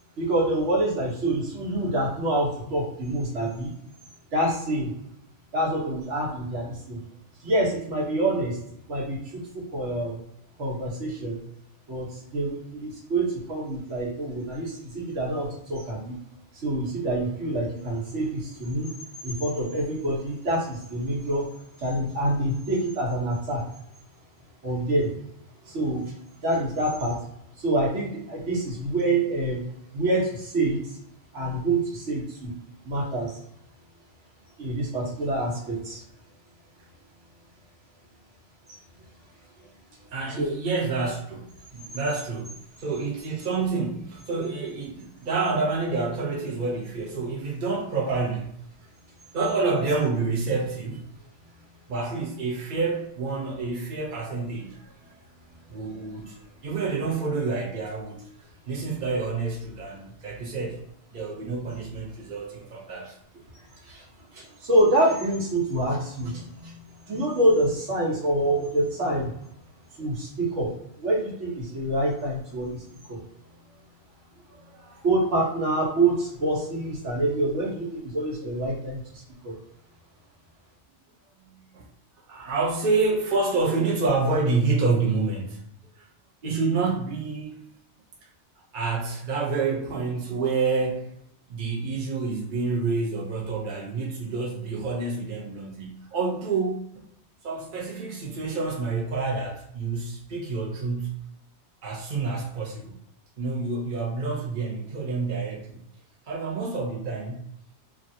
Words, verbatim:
because they will always like, so it's you that know how to talk the most abi, that's saying, that's what they will have in their this thing. Yes, it might be honest, it might be truthful um conversation, but they will, it's going to come with like, oh, na you see, is it you that know how to talk abi, so you see that you feel like you can say this to me in front of everybody, that is the major challenge, and they take it as an attack on them. So that is that part. So I think th- this is where um, where to say it and whom to say it to matters in this particular aspect. And So yes, that's true. That's true. So it, it's something. So it, it, that undermining the authority is what they fear. So if it's done properly, not all of them will be receptive, but at least a fair one, a fair percentage would, even if they don't follow your idea, would listen to that your honest truth, and like you said, there will be no punishment resulting from that. so that brings me to ask you, do you know the signs or the time to speak up? When do you think is the right time to always speak up? Both partner, both bosses and everyone, when do you think is always the right time to speak up? I'll say first off, you need to avoid the heat of the moment. It should not be at that very point where the issue is being raised or brought up that you need to just be honest with them bluntly. Although some specific situations might require that you speak your truth as soon as possible. You know, you, you are blunt with them, you tell them directly. However, most of the time,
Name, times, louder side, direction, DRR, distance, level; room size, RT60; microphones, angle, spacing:
voice 1, 0.2-3.7 4.3-4.9 5.5-7.0 7.4-8.6 8.9-10.1 10.6-11.4 11.9-16.2 16.5-18.9 19.2-21.5 21.8-23.6 24.6-25.1 25.7-26.1 26.4-27.2 27.6-29.6 29.9-31.0 31.3-32.5 32.8-33.3 34.6-36.0 40.4-40.5 63.8-64.0 64.3-66.8 67.1-69.3 70.0-70.7 71.0-73.2 75.0-79.0 79.4-79.6, right 1 dB, 80° right, -4 dB, 1.4 m, -26 dB
voice 2, 39.6-48.6 49.3-51.0 51.9-54.8 55.7-56.4 56.6-58.2 58.7-60.8 61.1-63.1 73.6-73.8 74.5-75.1 81.4-81.9 82.3-85.6 86.0-86.1 86.4-87.6 88.7-91.2 91.5-96.9 97.4-101.2 101.8-103.0 103.4-105.8 106.3-107.5, right 4 dB, 50° right, -3 dB, 0.8 m, -28 dB
3.2 x 2.4 x 2.7 m, 0.74 s
omnidirectional pair, 1.2 m